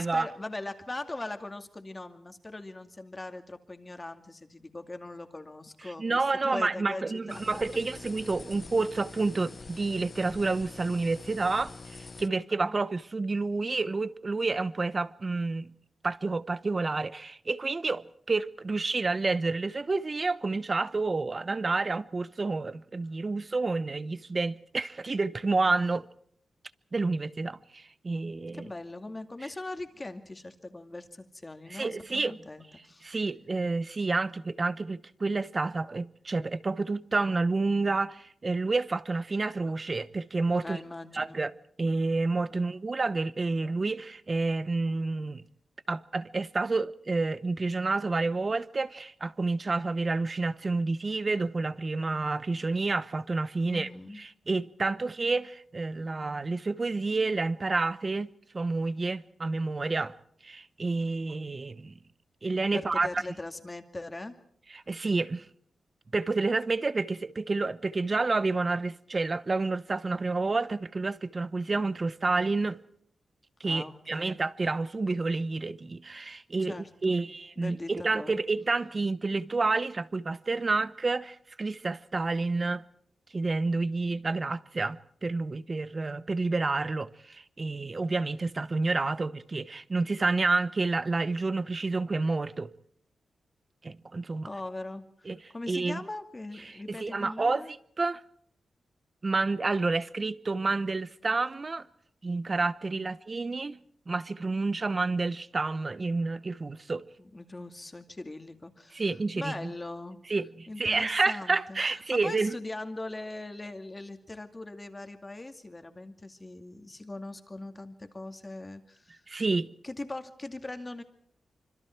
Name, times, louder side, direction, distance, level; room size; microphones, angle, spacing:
voice 1, 0.0-7.4 12.3-12.7 28.5-33.2 40.6-41.5 42.6-42.7 53.6-54.2 62.7-64.4 73.6-74.4 76.7-77.3 77.6-78.5 94.4-97.7 102.9-103.1 107.2-109.0 109.4-110.2 110.7-111.8 112.1-119.3 119.8-121.0, left 2 dB, 20° left, 2.3 m, -41 dB
voice 2, 6.0-15.7 16.0-26.0 26.9-28.7 31.7-32.3 33.0-40.8 41.1-41.5 41.8-45.4 45.9-53.9 54.2-58.3 58.5-60.1 60.4-61.9 62.4-63.1 64.7-65.5 66.1-72.8 73.6-76.8 77.0-82.8 83.3-92.7 93.8-94.5 95.3-95.4 95.7-96.0 96.9-98.2 99.2-101.9 102.2-103.8 104.1-107.0 108.9-109.7 110.3-112.5 119.3-119.7, right 3 dB, 35° right, 1.0 m, -29 dB
sound 1, 7.3-12.3, left 3 dB, 40° left, 0.9 m, -45 dB
26.0 x 25.5 x 4.6 m
wide cardioid pair, 105°, 0 cm